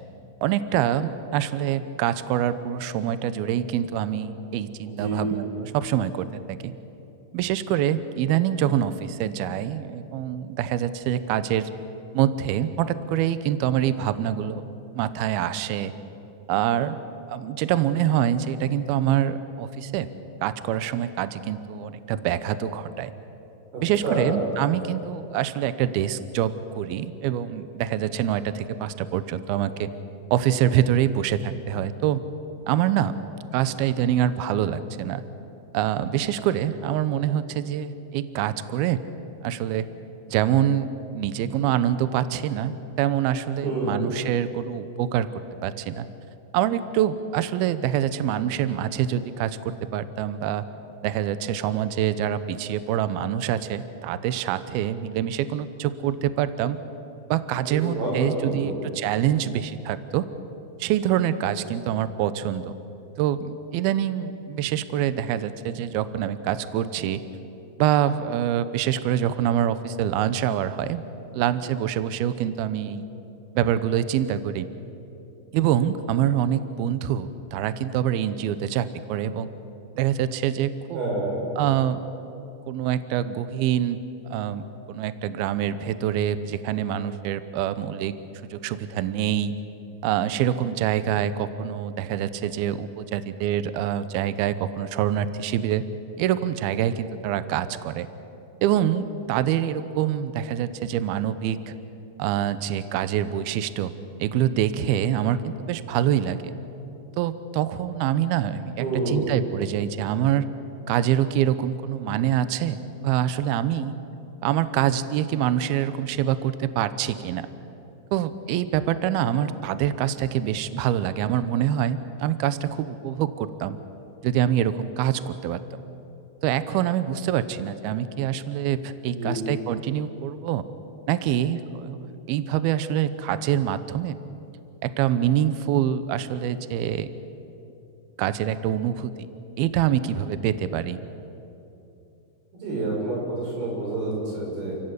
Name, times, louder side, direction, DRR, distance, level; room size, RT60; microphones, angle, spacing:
voice 1, 0.4-6.7 7.3-11.7 12.1-14.6 15.0-15.9 16.5-17.0 17.3-20.1 20.4-23.1 23.8-29.9 30.3-32.2 32.7-33.2 33.5-35.2 35.7-39.0 39.4-39.9 40.3-45.3 45.6-46.1 46.5-50.6 51.0-56.8 57.3-60.3 60.8-62.7 63.2-67.2 67.8-71.0 71.3-73.0 73.6-74.7 75.5-79.5 80.0-81.0 81.6-82.1 82.7-84.0 84.3-88.1 88.5-89.6 90.0-95.8 96.2-98.1 98.6-101.8 102.2-103.9 104.2-106.5 107.2-110.5 110.9-114.0 114.4-117.5 118.1-123.8 124.2-125.6 126.4-130.6 131.1-134.2 134.8-137.1 138.2-139.3 139.6-141.0, right 10 dB, 90° right, 13 dB, 2.1 m, -25 dB
voice 2, 4.9-5.4 23.7-24.4 43.6-44.1 57.6-58.8 80.9-81.5 108.8-109.3 129.1-129.4 142.5-144.8, right 2 dB, 55° right, -1 dB, 7.4 m, -28 dB
29.5 x 16.5 x 8.2 m, 2.9 s
omnidirectional pair, 5.6 m